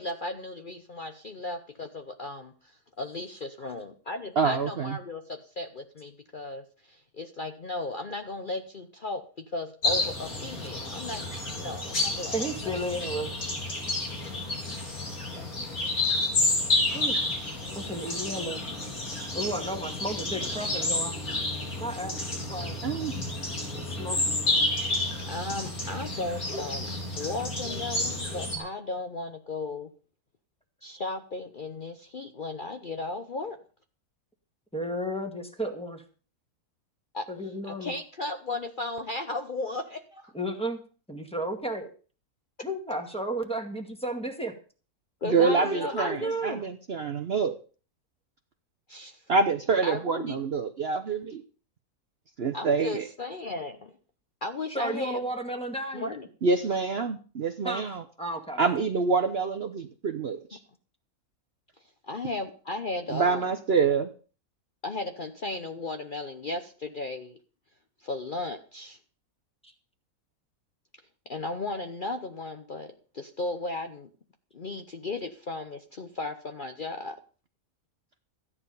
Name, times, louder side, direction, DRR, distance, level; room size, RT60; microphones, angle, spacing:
voice 1, 0.0-2.5 3.0-11.3 11.5-12.5 25.3-29.9 30.8-33.6 37.1-37.3 37.7-40.3 45.2-46.4 48.9-49.2 49.8-50.4 52.5-53.9 54.4-55.2 55.9-56.3 62.1-63.5 64.8-67.4 68.0-69.0 71.3-74.1 74.5-77.2, left 2 dB, 40° left, 6 dB, 0.9 m, -35 dB
voice 2, 4.4-5.0 22.8-23.1 45.2-47.6 49.3-51.4 52.4-53.0 56.4-58.0 58.6-60.6 63.1-64.1, right 4 dB, 50° right, 8 dB, 0.9 m, -26 dB
sound 1, 9.8-28.6, left 2 dB, 85° left, 4.4 m, -30 dB
voice 3, 12.3-13.3 16.9-17.2 17.7-18.6 19.3-21.2 21.8-22.1 22.5-22.8 23.7-24.4 25.9-26.1 34.7-36.0 37.3-38.0 40.3-40.8 41.1-41.9 42.6-44.5 45.4-46.7 54.7-56.2 57.6-57.9 58.2-58.6 69.6-69.7, right 1 dB, 5° left, 4 dB, 1.9 m, -33 dB
14.0 x 9.7 x 5.5 m, 0.38 s
omnidirectional pair, 1.5 m